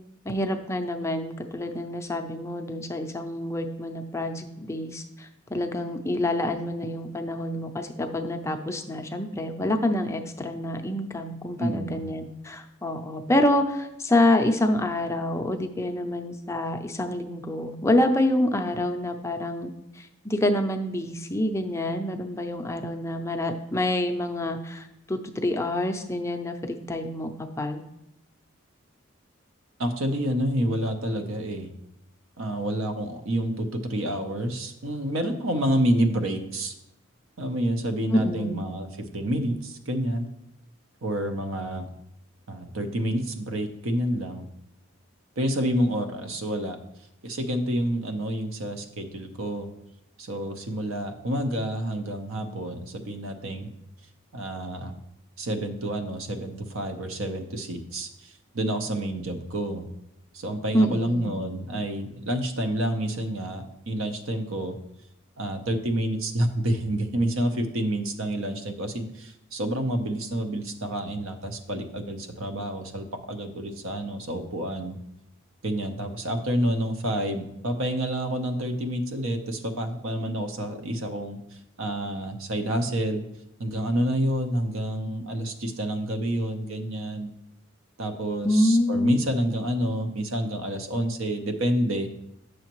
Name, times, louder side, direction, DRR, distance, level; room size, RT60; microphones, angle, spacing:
voice 1, 0.3-27.3 27.6-27.8 38.1-38.6 60.7-61.3 85.1-85.4 88.4-89.2, left 1 dB, 15° left, 4 dB, 0.4 m, -27 dB
voice 2, 11.6-12.0 29.8-31.7 32.4-36.7 37.4-40.3 41.0-41.9 42.5-44.5 45.4-46.8 47.2-49.7 50.2-53.7 54.3-55.0 55.4-59.9 60.3-64.8 65.4-75.0 75.6-83.2 83.6-87.3 88.0-92.1, right 1 dB, 80° right, 6 dB, 0.8 m, -28 dB
9.1 x 6.4 x 3.0 m, 0.84 s
head